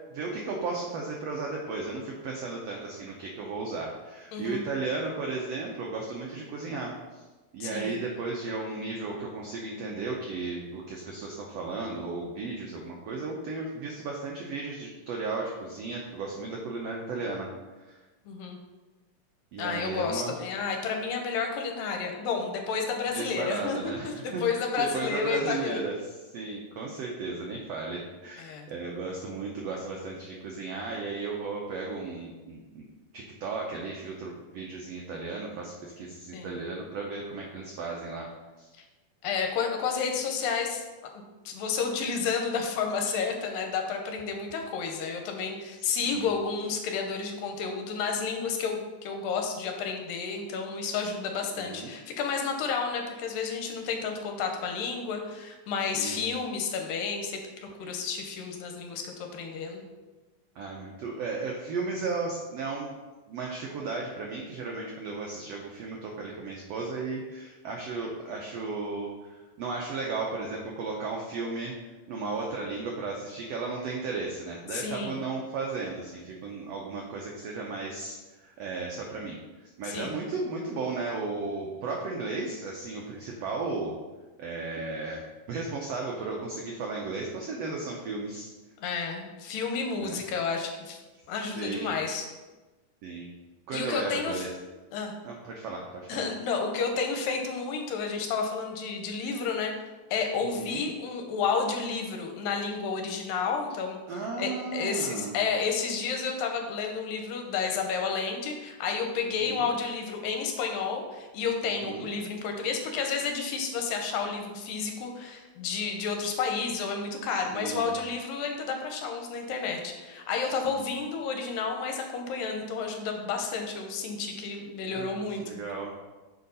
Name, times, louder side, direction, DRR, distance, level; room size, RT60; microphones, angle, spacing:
voice 1, 0.1-7.2 7.5-17.5 17.8-18.0 19.5-20.3 23.1-24.4 24.8-32.8 33.1-38.3 38.6-38.7 46.0-46.3 51.5-51.9 55.9-56.2 60.5-62.9 63.3-71.8 72.1-83.9 84.4-88.5 90.0-90.2 91.6-91.9 93.0-93.3 93.7-94.5 95.2-96.2 100.4-100.8 104.1-105.4 109.3-109.7 111.7-112.1 117.3-118.0 120.6-120.8 124.8-125.9, right 3 dB, 85° right, -1 dB, 1.4 m, -35 dB
voice 2, 7.6-8.0 18.3-18.6 19.6-25.8 28.4-28.7 36.3-36.5 38.8-38.9 39.2-40.8 41.5-59.8 74.7-75.1 79.8-80.1 88.8-91.0 91.3-92.3 93.7-94.5 94.9-95.1 96.1-99.7 100.1-125.6, left 5 dB, 85° left, 3 dB, 2.6 m, -31 dB
6.8 x 4.7 x 5.3 m, 1.2 s
omnidirectional pair, 4.0 m